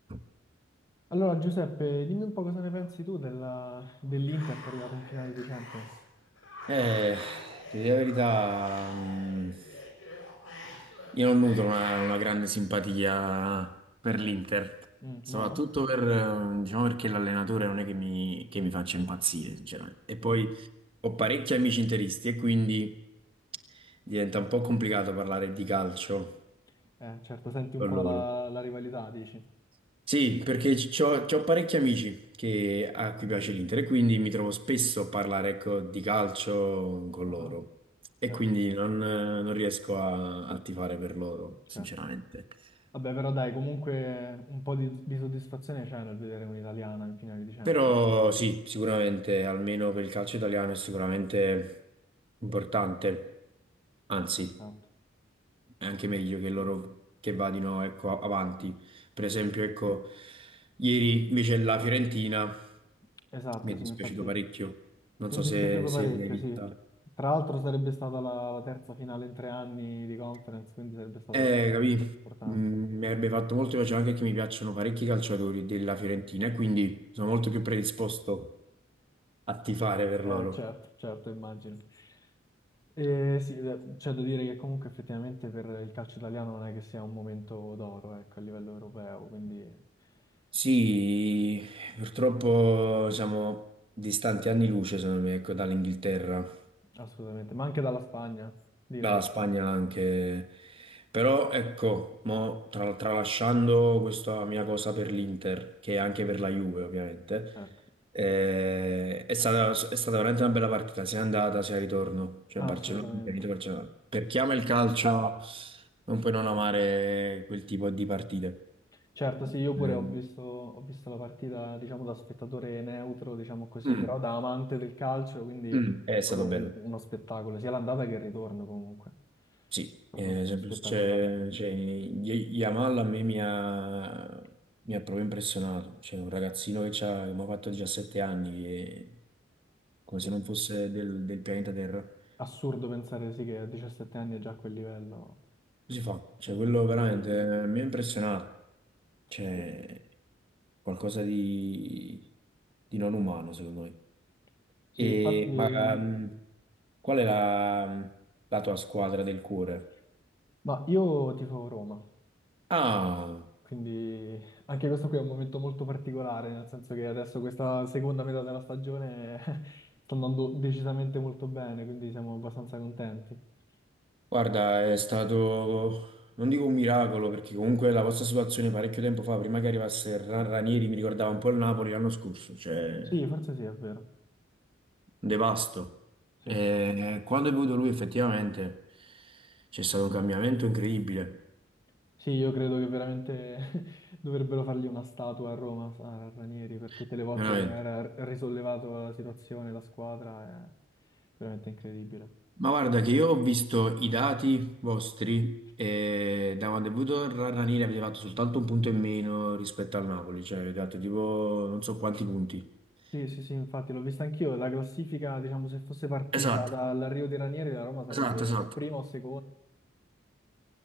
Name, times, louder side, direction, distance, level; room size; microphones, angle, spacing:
voice 1, 1.1-5.9 15.0-15.7 20.2-20.4 27.0-29.4 37.3-37.6 38.3-38.4 41.7-41.9 42.9-47.7 48.2-48.3 54.6-54.8 63.3-64.4 65.3-66.6 67.2-71.5 72.4-72.7 80.2-82.2 83.0-89.8 96.9-98.6 98.9-99.2 107.6-107.7 112.6-113.5 119.2-125.9 126.3-129.1 130.1-130.4 130.7-131.3 140.2-140.3 142.4-145.3 146.5-146.7 147.1-147.4 149.5-149.7 155.0-156.0 160.6-162.0 163.6-173.4 183.1-184.1 186.4-186.6 192.2-200.7 201.4-202.3 213.1-219.4, left 1 dB, 20° left, 1.4 m, -35 dB
sound 1, 4.1-6.0 6.4-12.3, left 3 dB, 80° left, 8.0 m, -44 dB
voice 2, 6.7-9.6 11.1-13.7 14.0-14.8 15.3-20.7 21.0-23.0 23.7-26.3 27.8-28.2 30.1-37.7 38.2-42.4 47.6-51.8 52.4-53.3 54.1-54.6 55.8-57.0 57.2-62.6 63.6-64.8 65.2-66.7 71.3-72.1 72.4-78.5 79.5-80.6 90.5-93.6 94.0-96.6 99.0-107.6 108.1-118.6 119.8-120.1 123.8-124.1 125.7-126.7 129.7-129.9 130.2-134.5 134.9-139.1 140.1-142.1 145.9-148.5 149.3-150.0 150.9-152.2 152.9-154.0 155.0-156.3 157.0-158.1 158.5-159.8 162.7-163.5 174.3-183.1 185.2-185.9 186.5-188.8 189.1-189.4 189.7-191.4 196.9-197.0 197.4-197.7 202.6-212.7 216.3-216.7 218.1-218.7, right 1 dB, 30° right, 1.4 m, -29 dB
23.0 x 19.0 x 8.0 m
head